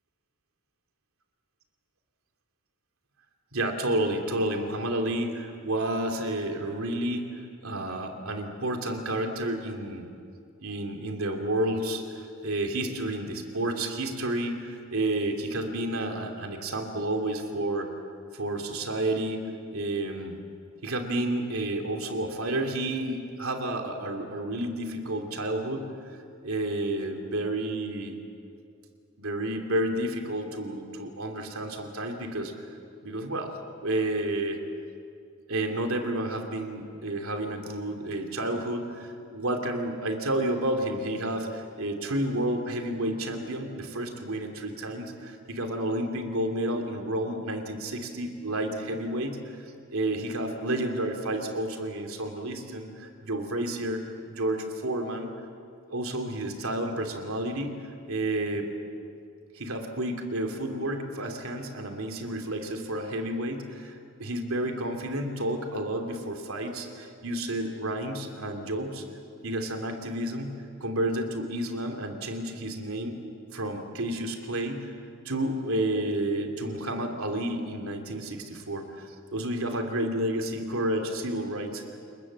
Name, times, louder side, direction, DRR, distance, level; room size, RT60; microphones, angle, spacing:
voice 1, 3.5-10.1 10.6-17.9 18.3-19.5 19.7-20.4 20.8-25.9 26.4-28.2 29.2-32.5 33.0-34.6 35.5-49.6 49.9-54.0 54.4-55.3 55.9-58.7 59.5-69.0 69.4-73.2 73.5-74.9 75.2-82.0, right 1 dB, 85° right, 4 dB, 2.8 m, -30 dB
29.5 x 21.0 x 7.5 m, 2.4 s
head